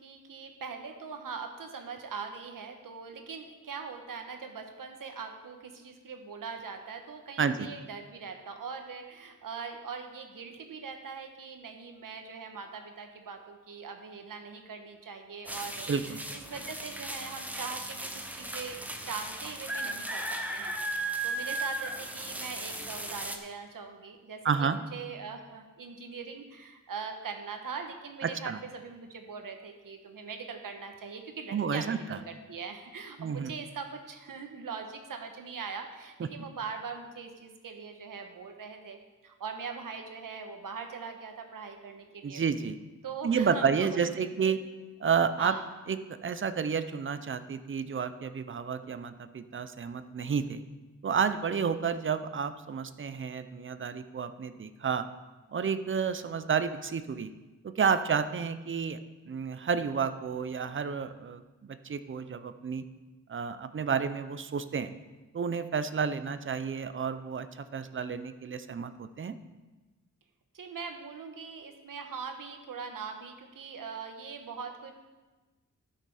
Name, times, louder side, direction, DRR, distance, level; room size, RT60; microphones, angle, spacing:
voice 1, 0.0-20.8 21.0-42.4 43.0-44.6 45.4-45.7 70.5-74.9, right 5 dB, 90° right, 5 dB, 1.2 m, -41 dB
voice 2, 7.4-7.7 15.9-16.2 24.4-24.8 28.2-28.6 31.5-32.2 33.2-33.5 36.2-36.3 42.2-42.8 43.2-44.6 45.0-45.5 45.9-50.6 51.0-55.1 55.5-57.3 57.6-59.0 59.3-62.8 63.3-64.9 65.3-69.3, right 6 dB, 40° right, 11 dB, 0.5 m, -30 dB
Watering the Plants with water pump sound, 15.5-23.4, right 2 dB, 5° right, 0.7 m, -36 dB
12.5 x 6.8 x 4.8 m, 1.2 s
wide cardioid pair, 170°, 32 cm